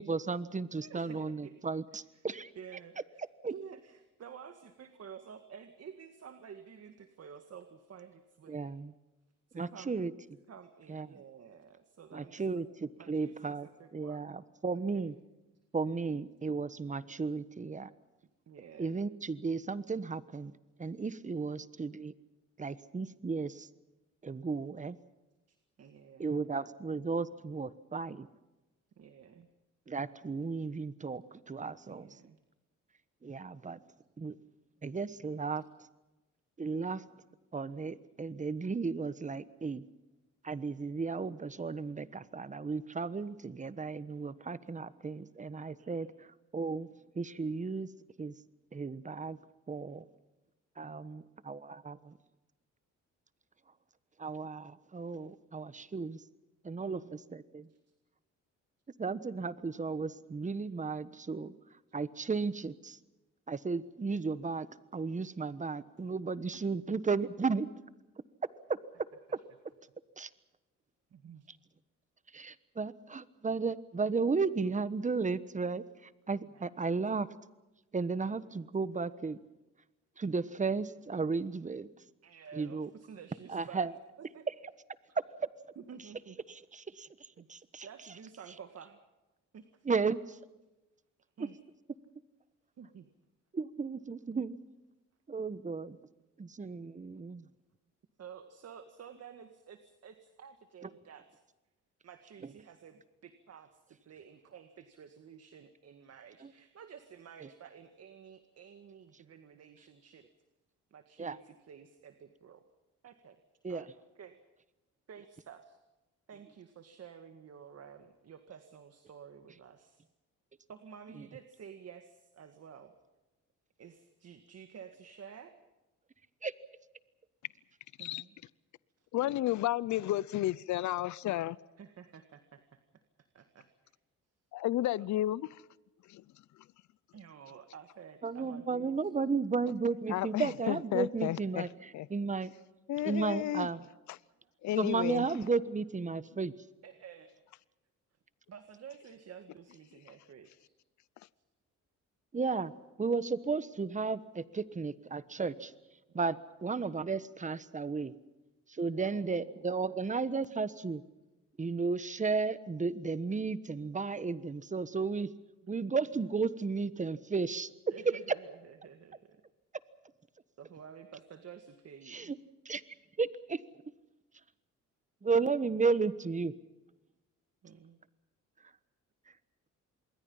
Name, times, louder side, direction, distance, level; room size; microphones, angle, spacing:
voice 1, 0.0-2.5 3.4-3.5 8.5-8.9 9.5-10.1 10.9-11.1 12.1-15.1 15.7-17.9 18.8-20.5 20.8-22.1 22.6-23.7 24.2-25.0 26.2-28.3 29.9-32.1 33.2-33.8 34.2-34.3 34.8-35.6 36.6-37.0 37.5-39.8 40.4-46.3 46.5-46.9 47.1-47.9 48.2-48.3 48.7-49.4 49.7-50.0 50.8-52.2 54.2-56.2 56.6-57.7 59.0-61.5 61.9-63.0 63.5-64.7 64.9-67.7 70.2-70.3 72.3-77.3 77.9-79.4 80.2-81.9 82.5-82.9 83.5-83.9 86.5-87.1 87.5-87.9 89.8-90.4 93.5-94.6 95.3-96.0 96.4-97.4 100.8-100.9 102.4-102.5 106.4-106.5 111.2-111.4 113.6-113.8 126.4-126.5 138.2-142.5 143.0-143.8 144.8-146.5 152.3-152.7 153.0-155.7 156.1-158.1 158.7-161.0 161.6-165.3 165.7-167.7 172.1-172.4 172.6-172.8 173.2-173.6 175.2-176.5, right 4 dB, 25° right, 1.3 m, -34 dB
voice 2, 0.8-1.7 1.9-2.3 2.6-8.7 9.5-9.9 10.5-12.6 13.0-14.3 14.7-15.1 15.9-16.3 18.5-18.9 21.3-21.6 25.5-26.3 29.0-29.5 31.9-32.4 45.8-46.1 56.8-57.2 57.7-57.8 71.1-71.5 76.4-76.7 82.2-83.9 84.2-84.5 85.8-86.4 87.4-89.0 89.5-89.9 91.4-91.6 92.8-93.1 96.2-96.3 98.2-101.4 102.0-110.2 110.9-112.6 113.0-113.4 113.7-113.9 114.2-114.4 115.1-115.8 116.3-120.0 120.7-122.9 123.8-125.5 128.0-128.4 129.0-129.1 131.8-132.8 133.3-133.9 137.1-139.0 144.4-144.5 146.8-147.3 148.5-150.7 156.1-156.2 159.0-159.8 167.9-169.4 170.6-172.3 177.6-178.0, right 7 dB, 55° right, 2.0 m, -51 dB
voice 3, 129.1-131.6 134.5-135.6 136.1-136.2 140.1-141.7 141.9-142.1 142.9-143.7 144.1-144.2 144.6-145.3, left 14 dB, 70° left, 0.7 m, -32 dB
27.0 x 22.0 x 5.7 m
cardioid pair, 90°, 30 cm